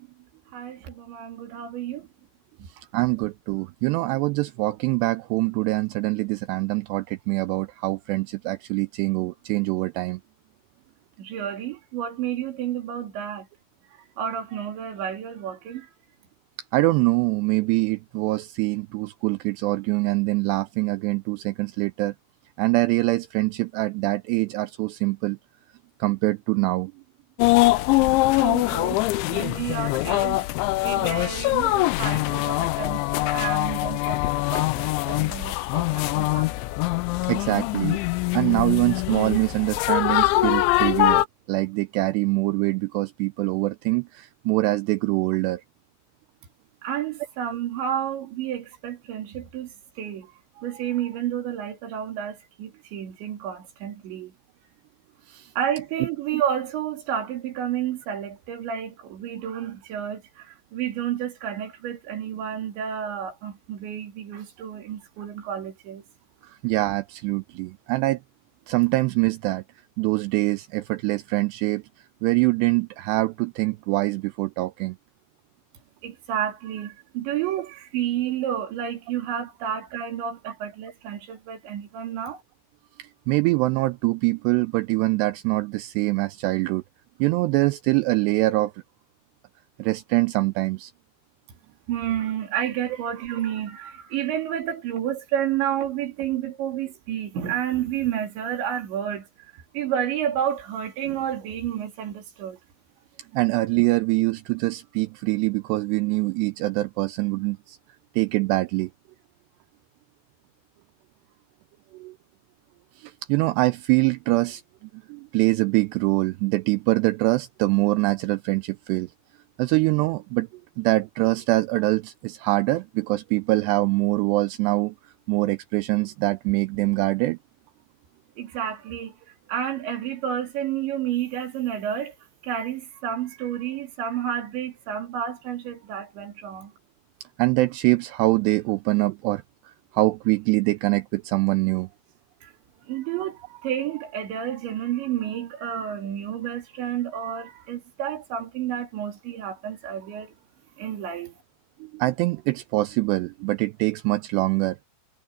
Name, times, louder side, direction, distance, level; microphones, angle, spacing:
voice 1, 0.5-2.1 11.2-13.5 14.2-15.9 28.4-30.5 30.8-36.5 46.8-54.3 55.6-66.0 76.0-82.4 91.9-102.6 128.4-129.2 129.5-132.1 132.4-136.7 142.4-142.5 142.8-150.3 150.8-151.4, right 10 dB, 70° right, 5.3 m, -30 dB
voice 2, 2.9-10.2 16.7-22.1 22.6-25.4 26.0-26.9 37.3-38.0 38.3-41.2 41.5-45.6 55.3-55.5 66.4-68.2 68.7-69.6 70.0-71.8 72.2-75.0 83.0-86.8 87.2-88.7 89.8-90.9 103.3-107.8 108.2-108.9 111.9-112.1 113.0-114.6 115.1-119.1 119.6-120.5 120.8-125.0 125.3-127.4 137.4-141.9 151.8-154.8, right 21 dB, 90° right, 2.4 m, -24 dB
sound 1, 27.4-41.2, left 18 dB, 85° left, 3.0 m, -23 dB
omnidirectional pair, 5.4 m